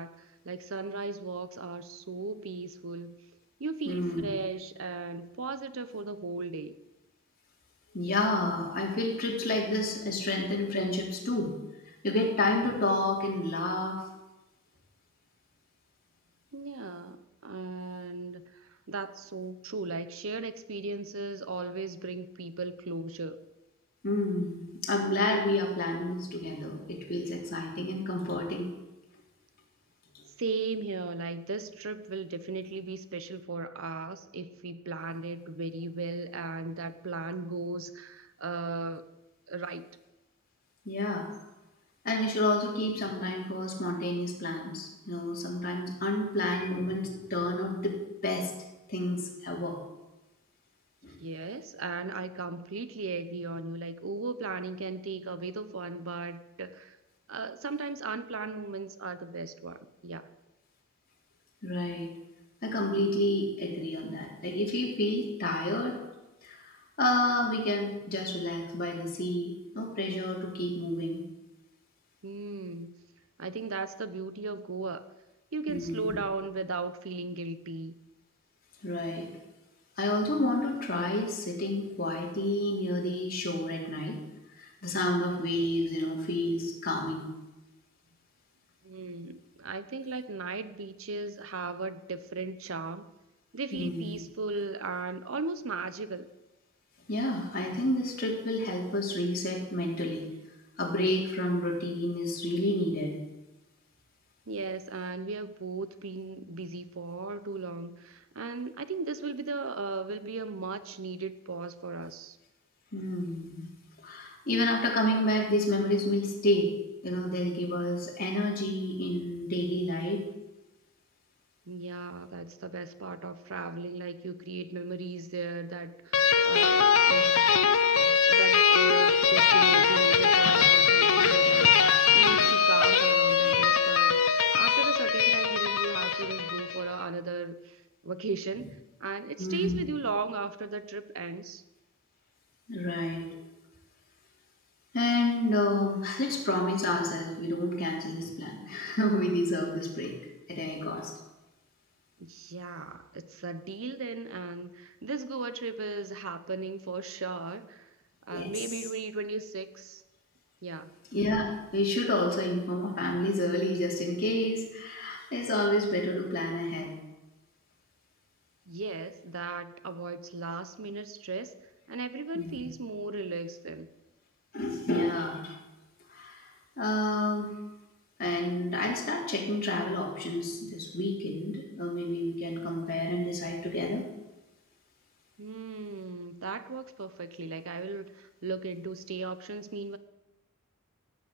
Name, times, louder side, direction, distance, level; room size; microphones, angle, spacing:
voice 1, 0.0-3.2 3.6-6.8 16.5-18.4 18.9-23.4 30.4-39.1 39.5-39.8 51.2-57.0 57.3-60.3 72.2-72.9 73.4-75.0 75.5-78.0 88.8-93.1 93.5-96.3 104.5-112.4 121.7-127.3 127.6-127.7 128.2-138.7 139.0-141.6 152.2-157.9 158.3-160.0 160.6-160.9 168.7-171.5 171.9-173.9 185.4-190.0, right 3 dB, 80° right, 0.9 m, -36 dB
voice 2, 3.9-4.2 7.9-11.5 12.0-14.0 24.0-28.7 40.9-41.3 42.0-48.0 48.2-48.5 48.9-49.8 51.0-51.1 61.6-62.1 62.6-66.0 66.4-71.2 75.7-76.2 78.8-79.3 80.0-84.2 84.6-87.3 93.7-94.2 97.1-100.3 100.8-103.2 112.9-113.7 114.0-116.7 117.0-120.3 139.4-139.8 142.7-143.3 144.9-150.1 150.5-151.1 158.3-158.5 161.1-161.5 161.7-166.9 172.3-172.6 174.5-175.6 176.1-176.4 176.8-177.6 178.2-184.0, left 1 dB, 45° left, 3.6 m, -30 dB
sound 1, 126.1-136.9, left 7 dB, 85° left, 0.9 m, -22 dB
16.5 x 8.2 x 8.9 m
head